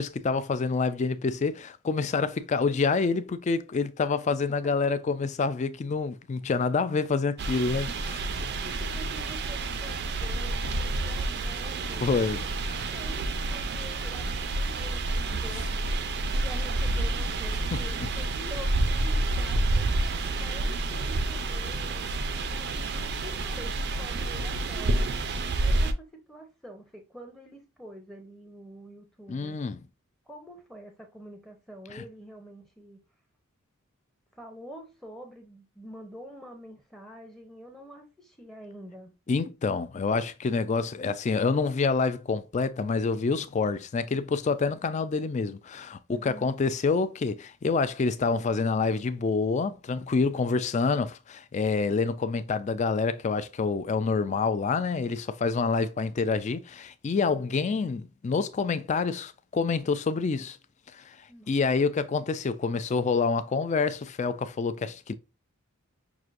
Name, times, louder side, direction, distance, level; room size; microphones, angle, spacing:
voice 1, 0.0-8.2 12.0-12.4 12.7-12.8 17.7-17.8 29.3-29.8 31.9-32.0 39.3-60.6 60.9-61.2 61.5-65.1, left 4 dB, 35° left, 0.3 m, -27 dB
sound 1, 7.4-25.9, right 2 dB, 50° right, 0.4 m, -29 dB
voice 2, 8.6-12.6 12.9-16.0 16.3-25.1 25.3-29.6 30.3-33.0 34.3-39.1 46.1-46.6 55.6-56.0 61.3-61.5, equal, ahead, 0.6 m, -46 dB
6.0 x 2.5 x 2.5 m
head